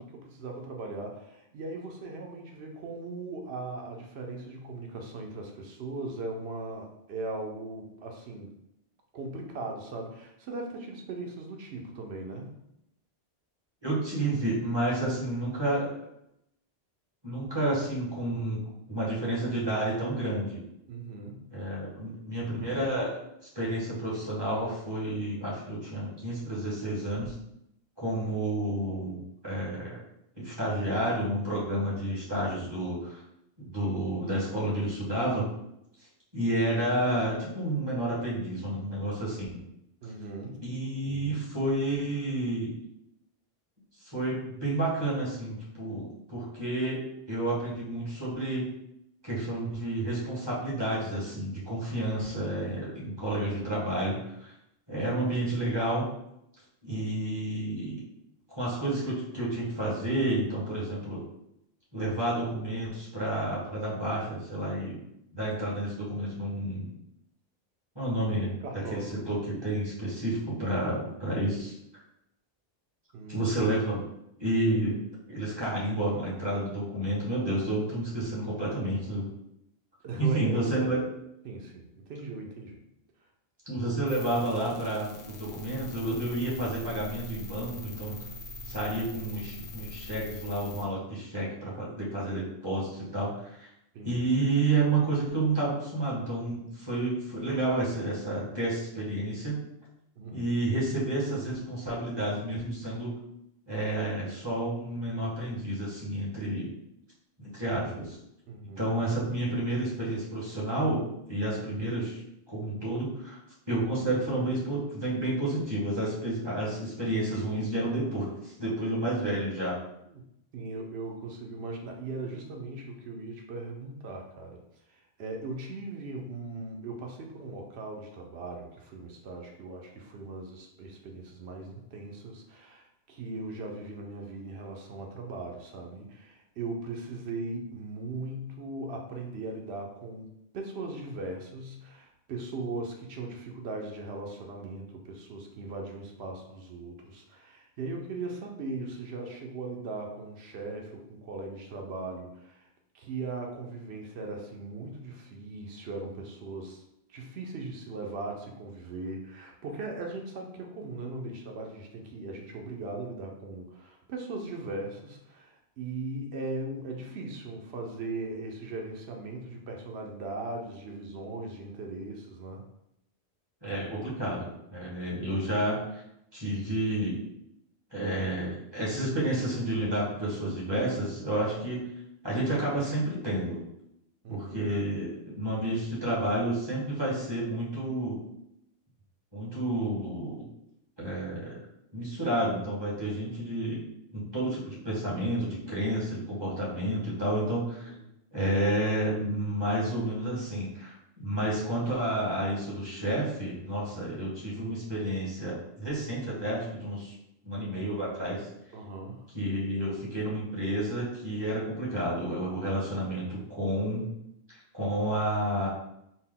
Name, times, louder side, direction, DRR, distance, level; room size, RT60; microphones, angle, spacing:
voice 1, 0.0-8.5 9.1-12.5 20.9-21.5 40.0-40.5 41.0-41.5 56.9-57.3 68.6-69.2 70.8-71.1 73.1-73.4 80.0-81.0 81.4-82.8 93.9-94.2 100.2-100.5 108.5-108.9 120.1-120.2 120.5-124.6 124.9-152.7 152.9-156.8 157.1-172.6 184.2-184.7 197.9-198.1 208.7-209.3, right 2 dB, 90° right, 1 dB, 0.9 m, -39 dB
voice 2, 13.8-15.9 17.2-18.6 18.9-20.6 21.5-23.1 23.5-27.3 28.0-30.0 30.4-33.2 33.7-35.5 36.3-39.6 40.6-42.7 44.0-47.0 47.3-48.7 49.2-54.5 54.9-56.1 56.8-58.0 58.5-61.2 61.9-65.0 65.3-66.9 67.9-68.5 68.9-72.0 73.3-74.0 74.4-75.0 75.3-79.3 80.2-81.0 83.7-88.2 88.6-93.7 94.0-99.6 100.3-103.1 103.7-106.7 107.4-108.2 108.8-111.0 111.3-112.2 112.5-113.4 113.7-119.8 173.6-176.0 176.3-177.2 177.9-181.8 182.2-183.6 184.3-188.2 189.3-190.4 191.0-191.6 191.9-193.8 194.1-197.9 198.3-207.1 207.4-208.5 209.3-214.1 214.5-215.7, right 1 dB, 25° right, -7 dB, 1.2 m, -30 dB
sound 1, 84.1-90.8, left 2 dB, 40° left, 0.7 m, -44 dB
4.1 x 2.1 x 3.7 m, 0.80 s
omnidirectional pair, 1.0 m